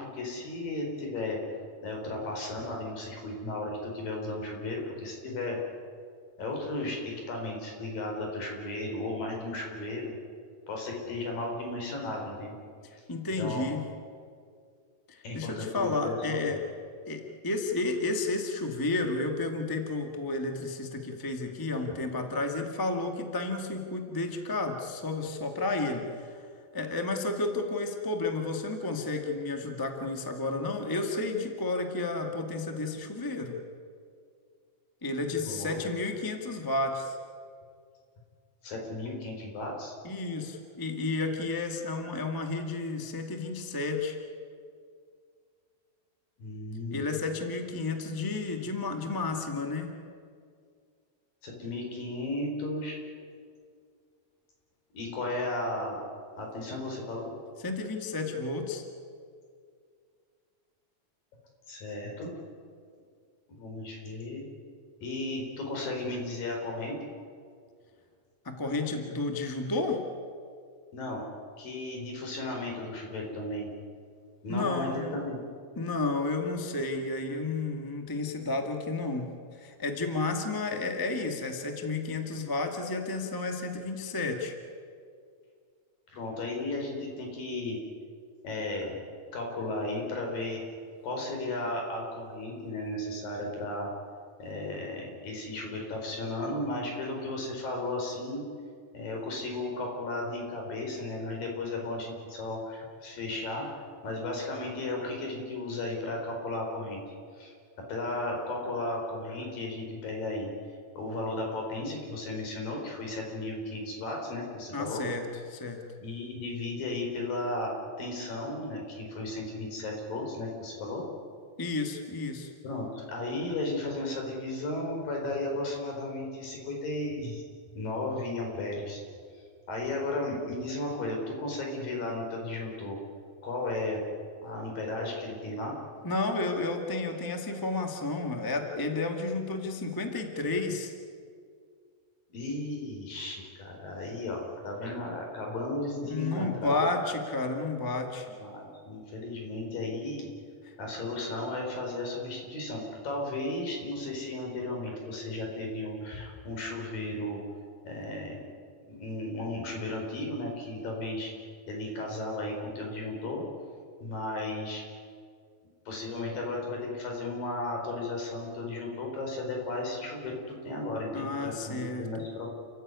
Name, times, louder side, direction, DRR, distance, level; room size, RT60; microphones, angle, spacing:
voice 1, 0.0-1.4 1.8-5.6 6.4-10.1 10.7-12.6 13.4-13.7 15.2-16.6 35.4-35.8 38.6-40.0 46.4-47.0 51.4-53.0 54.9-56.0 56.4-57.3 61.7-62.3 63.5-64.4 65.0-67.0 70.9-71.2 71.6-73.7 74.4-75.4 86.1-87.8 88.4-89.0 89.3-90.6 91.0-93.9 94.4-98.4 98.9-107.0 107.3-107.5 107.9-110.5 111.0-115.1 116.0-121.0 122.6-127.4 127.8-129.0 129.3-133.0 133.4-134.0 134.4-135.7 142.3-146.9 148.4-150.3 150.8-157.4 157.8-158.4 158.9-161.3 161.7-163.4 164.0-164.8 165.9-172.5, left 2 dB, 65° left, 1 dB, 6.0 m, -35 dB
voice 2, 13.1-13.8 15.1-16.6 17.0-26.4 26.7-33.5 35.0-37.2 40.0-44.2 46.9-49.9 57.6-58.8 68.4-70.0 74.5-75.2 75.7-84.5 114.7-115.8 121.6-122.5 136.0-140.9 146.0-148.3 150.7-150.8 171.1-172.1, left 3 dB, 10° left, 4 dB, 1.1 m, -31 dB
29.5 x 15.0 x 9.6 m, 2.2 s
omnidirectional pair, 4.2 m